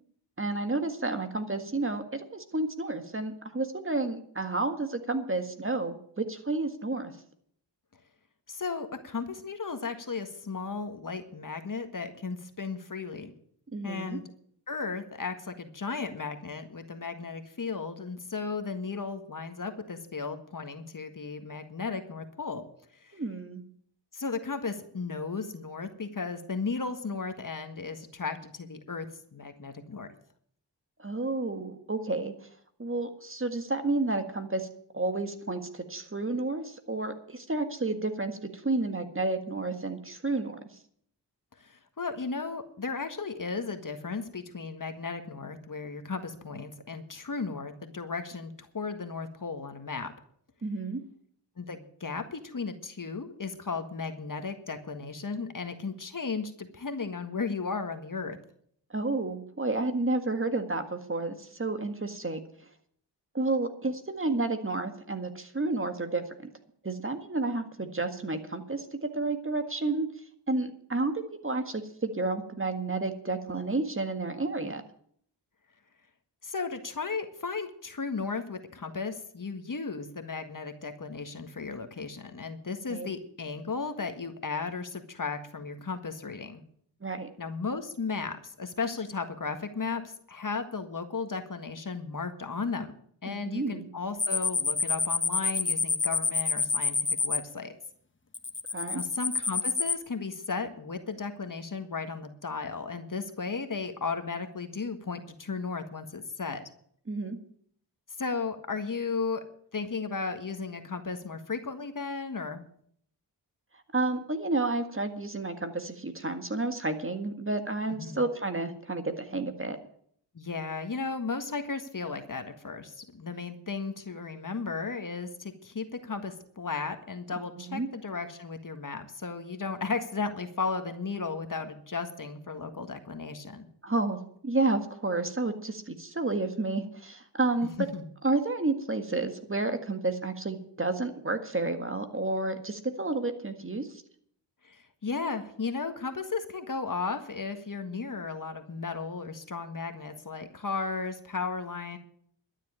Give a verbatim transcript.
And I noticed that my compass, you know, it always points north. And I was wondering, uh, how does a compass know which way is north? So, a compass needle is actually a small light magnet that can spin freely. Hmm. And Earth acts like a giant magnet with a magnetic field. And so the needle lines up with this field, pointing to the magnetic North Pole. Hmm. So, the compass knows north because the needle's north end is attracted to the Earth's magnetic north. Oh, okay. Well, so does that mean that a compass always points to true north, or is there actually a difference between the magnetic north and true north? Well, you know, there actually is a difference between magnetic north, where your compass points, and true north, the direction toward the North Pole on a map. Hmm. The gap between the two is called magnetic declination, and it can change depending on where you are on the Earth. Oh, boy, I had never heard of that before. That's so interesting. Well, if the magnetic north and the true north are different, does that mean that I have to adjust my compass to get the right direction? And how do people actually figure out the magnetic declination in their area? So, to try find true north with a compass, you use the magnetic declination for your location. And this is Right. the angle that you add or subtract from your compass reading. Right. Now, most maps, especially topographic maps, have the local declination marked on them. And you can Hmm. also look it up online using government or scientific websites. Okay. Now, some compasses can be set with the declination right on the dial, and this way they automatically do point to true north once it's set. Hmm. So, are you thinking about using a compass more frequently then, or? Um, well, you know, I've tried using my compass a few times when I was hiking, but I'm still trying to kind of get the hang of it. Yeah, you know, most hikers feel like that at first. The main thing to remember is to keep the compass flat and double check the Hmm. direction with your map so you don't accidentally follow the needle without adjusting for local declination. Oh, yeah, of course. That would just be silly of me. Um, but are there any places where a compass actually doesn't work very well or it just gets a little bit confused? Yeah, you know, compasses can go off if you're near a lot of metal or strong magnets like cars, power lines,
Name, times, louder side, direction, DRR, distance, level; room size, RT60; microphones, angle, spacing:
voice 1, 0.4-7.1 13.7-14.2 23.1-23.6 31.0-32.5 32.8-34.7 34.9-40.6 50.6-51.0 58.9-62.4 63.3-66.5 66.8-70.1 70.5-74.8 82.9-83.1 87.0-87.3 93.3-93.9 98.7-99.0 107.1-107.4 113.9-119.8 127.6-127.9 133.8-137.7 138.2-144.0, right 2 dB, 30° right, 7 dB, 1.8 m, -31 dB
voice 2, 8.5-13.3 13.8-14.2 14.7-22.6 23.0-23.2 24.1-30.1 41.6-50.1 51.6-58.4 76.4-86.6 87.4-92.9 93.2-97.7 98.9-106.6 108.2-109.4 109.7-112.6 117.9-118.2 120.3-133.7 137.8-138.1 144.6-152.0, left 4 dB, 45° left, 7 dB, 1.7 m, -35 dB
Night Cricket (single), 94.2-97.4 98.3-100.0, left 4 dB, 25° left, 1.3 m, -27 dB
12.0 x 7.5 x 8.9 m, 0.63 s
cardioid pair, 50°, 43 cm